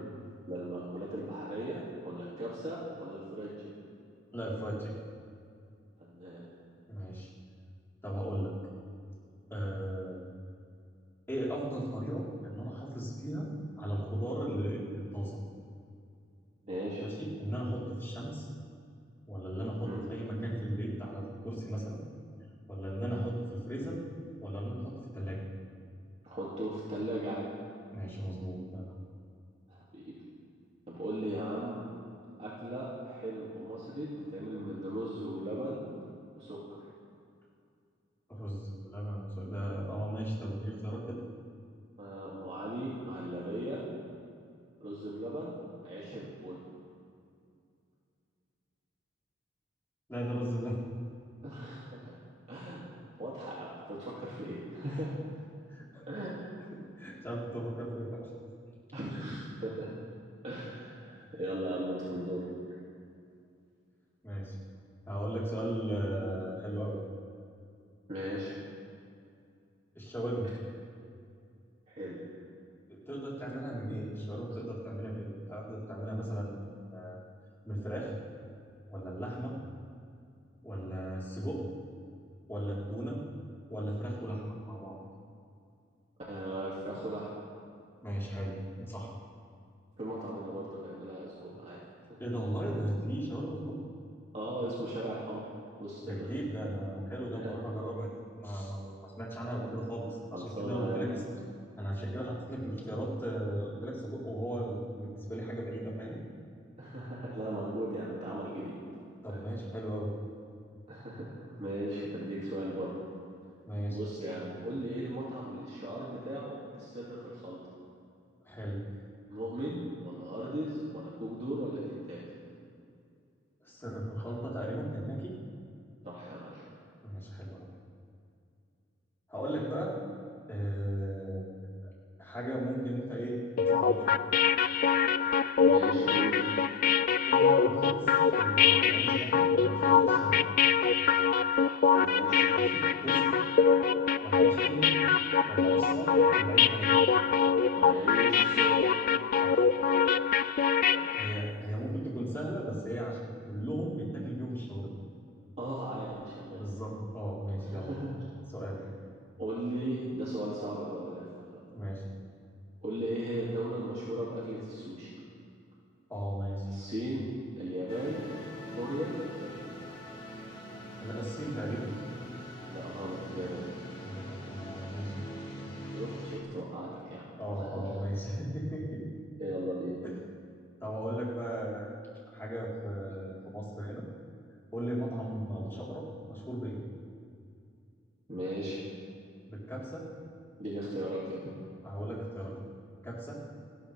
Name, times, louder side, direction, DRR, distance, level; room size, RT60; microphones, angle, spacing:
voice 1, 0.5-3.5 3.8-3.9 6.0-6.4 16.6-17.0 19.8-20.1 26.2-27.5 29.7-30.2 30.9-31.8 32.4-35.8 36.3-36.6 42.0-43.8 44.8-45.6 45.8-46.6 51.4-52.2 52.5-52.8 53.2-55.1 56.1-56.3 58.9-59.9 60.4-62.5 68.1-68.6 71.9-72.2 86.3-87.3 90.0-91.8 92.1-92.2 94.3-95.4 95.8-96.3 97.4-97.5 100.3-101.1 106.8-108.8 109.3-109.4 110.9-111.3 111.5-112.9 113.9-117.6 119.3-122.2 126.0-126.6 135.6-136.5 141.9-142.5 147.8-148.8 150.9-151.2 155.6-156.6 157.5-158.1 159.4-161.6 162.8-165.1 166.7-167.3 167.6-168.2 168.7-169.1 169.4-169.7 172.7-173.6 175.9-177.3 177.6-177.9 179.4-180.0 188.3-188.8 190.6-191.4, right 1 dB, 35° right, -7 dB, 2.5 m, -37 dB
voice 2, 4.3-4.9 6.9-7.3 8.0-8.5 9.5-10.3 11.3-13.5 13.8-15.4 17.0-18.5 19.3-22.0 22.7-24.0 24.4-25.4 27.9-28.9 38.3-41.2 50.1-50.8 54.9-55.0 55.7-56.1 56.7-58.3 64.2-64.6 65.1-67.0 69.9-70.5 72.9-77.3 77.6-78.1 78.9-79.5 80.6-81.6 82.5-83.2 83.7-85.0 88.0-89.2 91.5-91.6 92.2-93.8 96.0-98.1 98.4-101.2 101.8-106.2 109.2-110.1 113.7-114.0 118.4-118.8 123.6-125.3 127.0-127.7 129.3-129.9 130.5-131.5 132.2-134.2 137.3-140.4 142.5-143.3 144.2-145.0 145.5-147.0 149.4-149.7 151.2-153.2 153.5-154.9 156.5-157.9 158.5-158.8 161.7-162.1 166.1-166.7 171.0-172.0 174.0-175.2 177.4-179.1 180.0-180.2 180.8-182.0 182.3-184.0 184.7-186.8 189.5-190.1 191.8-192.5 193.0-193.4, right 1 dB, 15° left, -6 dB, 4.0 m, -36 dB
sound 1, 133.6-151.4, left 7 dB, 45° left, 0.4 m, -25 dB
sound 2, 167.9-176.4, equal, 30° left, 2.9 m, -43 dB
29.0 x 13.5 x 3.5 m, 2.4 s
head